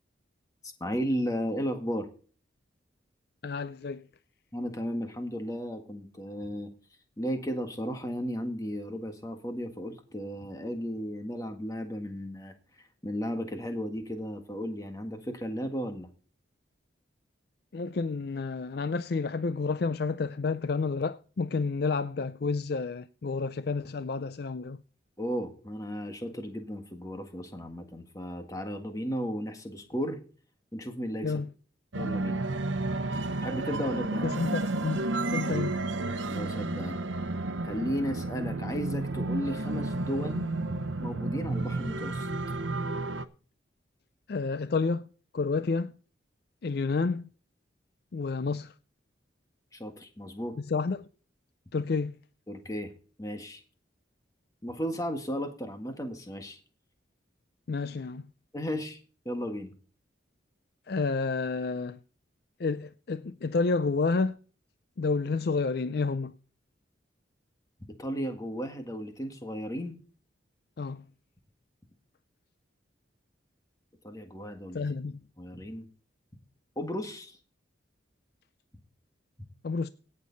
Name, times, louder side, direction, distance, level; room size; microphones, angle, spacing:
voice 1, 0.8-2.1 4.5-6.7 7.2-12.5 13.0-16.1 25.2-30.2 30.7-31.4 31.9-32.4 33.4-34.3 36.2-37.0 37.6-40.4 41.0-42.3 49.7-50.6 52.5-52.9 53.2-53.6 54.6-56.6 58.5-59.0 59.2-59.7 68.0-70.0 74.0-74.8 75.4-75.8 76.7-77.4, equal, 20° left, 1.7 m, -34 dB
voice 2, 3.4-4.0 17.7-24.8 31.2-31.5 34.2-35.8 44.3-45.1 45.3-45.9 46.6-47.3 48.1-48.7 50.7-51.1 51.7-52.2 57.7-58.2 60.9-62.0 62.6-64.4 65.0-66.3 70.8-71.0 74.7-75.2 79.6-79.9, left 4 dB, 55° left, 0.4 m, -30 dB
sound 1, 31.9-43.3, right 2 dB, 75° right, 0.9 m, -32 dB
17.5 x 6.8 x 4.0 m
head